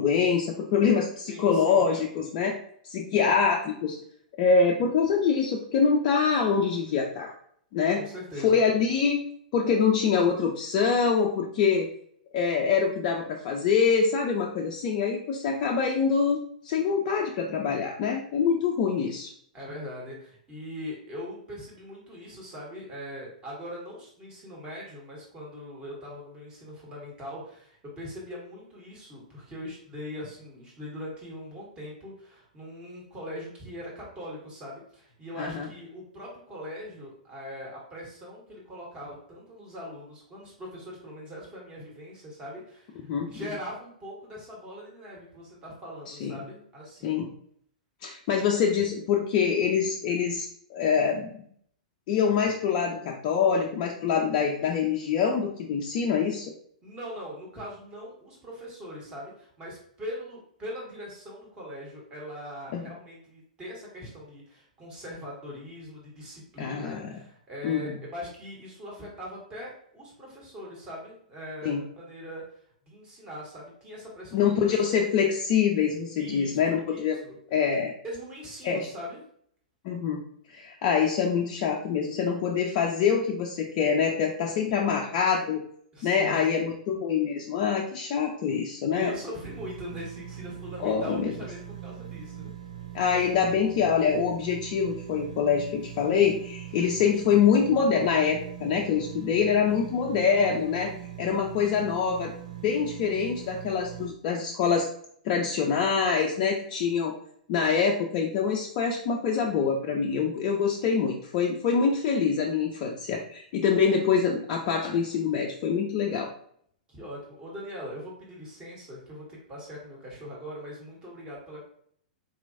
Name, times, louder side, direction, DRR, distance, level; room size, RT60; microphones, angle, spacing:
voice 1, 0.0-2.6 2.8-4.0 4.4-7.3 7.7-8.0 8.4-9.3 9.5-11.9 12.3-19.3 35.4-35.7 43.1-43.4 46.1-46.4 47.0-47.3 48.0-51.4 52.1-56.5 62.7-62.9 66.6-67.1 67.6-67.9 71.6-71.8 74.3-77.2 77.5-77.9 78.6-78.9 79.8-80.2 80.5-85.6 86.0-89.1 90.8-91.3 92.9-100.9 101.2-102.3 102.6-104.9 105.2-107.1 107.5-116.3, left 6 dB, 35° left, 0 dB, 0.4 m, -25 dB
voice 2, 1.3-1.9 7.9-8.6 19.5-47.2 56.8-72.4 72.9-74.4 76.2-76.6 77.2-77.4 78.0-79.2 85.9-86.5 88.9-92.5 96.8-97.0 116.9-121.7, equal, 20° right, -4 dB, 1.4 m, -41 dB
sound 1, 89.4-104.1, right 11 dB, 50° right, 0.7 m, -41 dB
4.0 x 3.0 x 2.5 m, 0.64 s
figure-of-eight pair, 105°, 4 cm